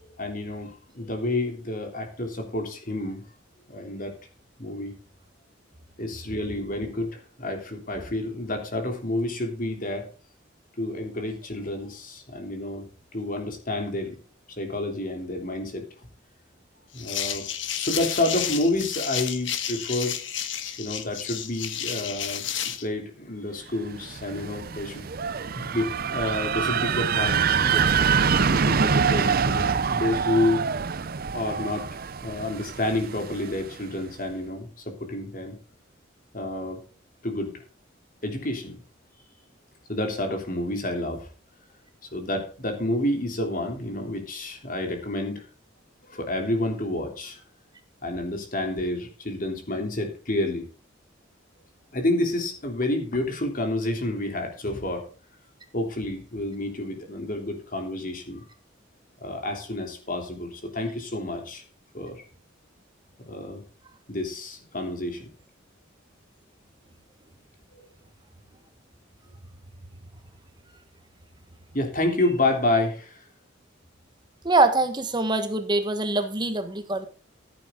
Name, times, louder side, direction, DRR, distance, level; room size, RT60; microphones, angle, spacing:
voice 1, 0.2-3.2 3.7-4.1 4.6-4.9 6.0-10.1 10.8-12.9 13.1-14.2 14.6-15.8 16.9-17.4 17.8-20.2 20.8-25.0 25.5-27.8 28.1-30.6 31.3-31.8 32.2-35.6 36.3-36.8 37.2-37.5 38.2-38.8 39.9-41.3 42.1-45.4 46.1-47.4 48.0-50.7 51.9-55.0 55.7-58.4 59.2-61.6 61.9-62.2 63.2-63.6 64.1-65.3 67.7-67.8 71.7-73.2, left 1 dB, 45° left, 4 dB, 3.3 m, -29 dB
sound 1, 17.0-22.9, left 9 dB, 70° left, 1.5 m, -31 dB
Roller Coaster Screams A, 23.9-33.7, right 6 dB, 50° right, 0.6 m, -25 dB
voice 2, 74.4-77.1, right 2 dB, 25° right, 9 dB, 1.3 m, -23 dB
15.0 x 8.7 x 3.8 m, 0.37 s
head